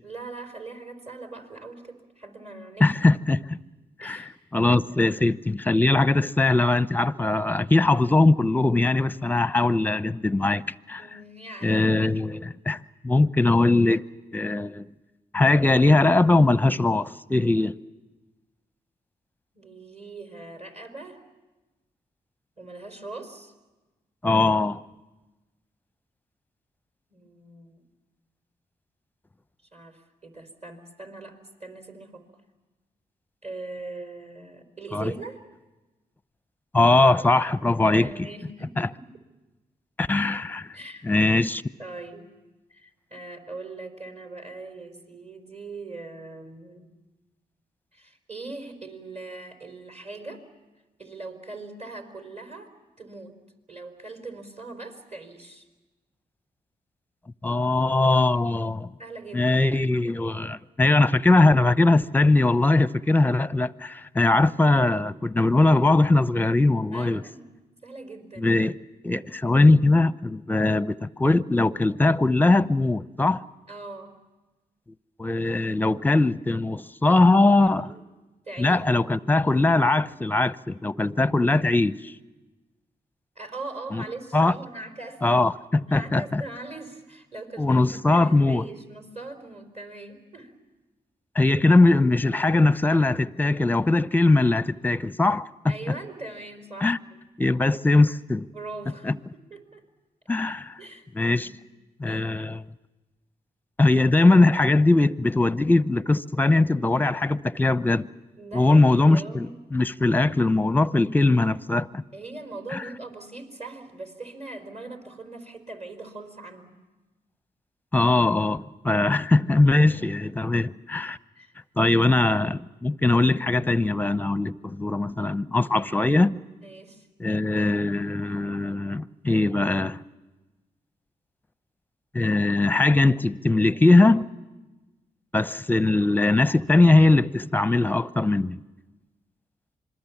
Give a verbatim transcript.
لا، لا، خلّيها حاجات سهلة بقى في الأول كده لحد ما نكبر. خلاص يا ستي نخليها الحاجات السهلة بقى، انت عارفة اكيد حافظاهم كلهم يعني، بس انا هحاول اجدد معاك. إمم، يعني آه، ممكن اقول لك آه، حاجة ليها رقبة وملهاش راس، ايه هي؟ ليها رقبة وما لهاش راس. اه. إمم، مش عارفة إيه ده، استنى، استنى، لأ، استنى سيبني أفكر. آآ فكري. الإزازة؟ اه صح، برافو عليكي. أوكي. ماشي. طيب، آآ أقول لك أنا بقى يا سيدي، آمم إيه ال الحاجة اللي لو كلتها كلها تموت، ولو كلت نصها بس تعيش؟ اه. سهلة جدا. ايوه ايوه انا فاكرها، انا فاكرها، استني والله فاكرها، لا لا. آه، عارفة كنا بنقولها لبعض واحنا صغيرين والله، أيوة، بس سهلة جدا. ب- ثواني كده، ب- بتاكل لو كلتها كلها تموت صح؟ اه، ولو كلت نصها، لا تعيش. لو كلتها كلها العكس، العكس لو كلتها كلها تعيش. اه، اه، معلش، اه ونصها. انا عكست. اه. انا عكست، معلش. لو كلتها ونصها كلها تموت. تعيش، نصها تموت، تمام. هي كده م- مش الحاجة نفسها اللي هتتاكل، او كده الكلمة اللي هتتاكل صح؟ ايوه، تمام، صح كده. يبقى سمسم. برافو. ماشي. طيب. آه، هي دايما الحاجات دي بت- بتوديكي لقصة ثانية، انت تدوري على حاجة بتاكليها بجد. ده هو الموضوع حقيقي، مش في اه. مش في الأكل، الموضوع في الكلمة نفسها. هي الموضوع بيبقى بسيط سهل، بس احنا دماغنا بتاخدنا في حتة بعيدة خالص عنه. اه اه ف- ماشي يعني تمام. طيب أنا ممكن أقول لك حاجة تانية بقى، أنا أقول لك فزورة مثلا أصعب شوية. ماشي. آه إيه بقى؟ آه حاجة أنت بتملكيها بس الناس التانية هي اللي بتستعملها أكتر منك.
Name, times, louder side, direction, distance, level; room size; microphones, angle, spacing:
voice 1, 0.0-3.0 4.0-4.4 11.0-12.0 19.5-21.2 22.6-23.5 27.1-27.9 29.7-32.3 33.4-35.4 37.9-39.2 40.7-41.1 41.8-42.3 42.7-47.0 47.9-50.5 51.0-53.4 53.7-55.7 59.0-59.7 66.9-67.6 67.8-68.5 73.7-74.2 77.7-78.0 78.4-78.8 83.4-85.2 85.9-90.6 95.7-97.0 98.5-99.9 100.8-101.1 101.4-101.6 102.0-102.3 108.4-109.7 112.1-116.8 121.3-121.5 126.6-127.1, right 3 dB, 40° right, 4.4 m, -41 dB
voice 2, 2.8-3.6 4.0-4.2 4.5-11.0 11.6-14.0 14.3-14.9 15.3-17.7 24.2-24.8 34.9-35.1 36.7-38.1 38.8-38.9 40.0-40.7 41.0-41.6 57.4-58.9 59.3-67.2 68.4-68.8 69.0-73.4 75.2-77.9 78.6-82.1 83.9-84.0 84.3-84.5 85.2-86.4 87.6-88.6 91.4-95.5 96.8-97.0 97.4-98.5 99.0-99.1 100.3-100.8 101.2-101.5 102.0-102.6 103.8-108.1 108.5-112.0 112.7-112.8 117.9-121.2 121.8-126.4 127.2-130.0 132.1-134.3 135.3-138.6, left 2 dB, 10° left, 0.8 m, -21 dB
26.5 x 21.5 x 7.2 m
supercardioid pair, 40°, 17 cm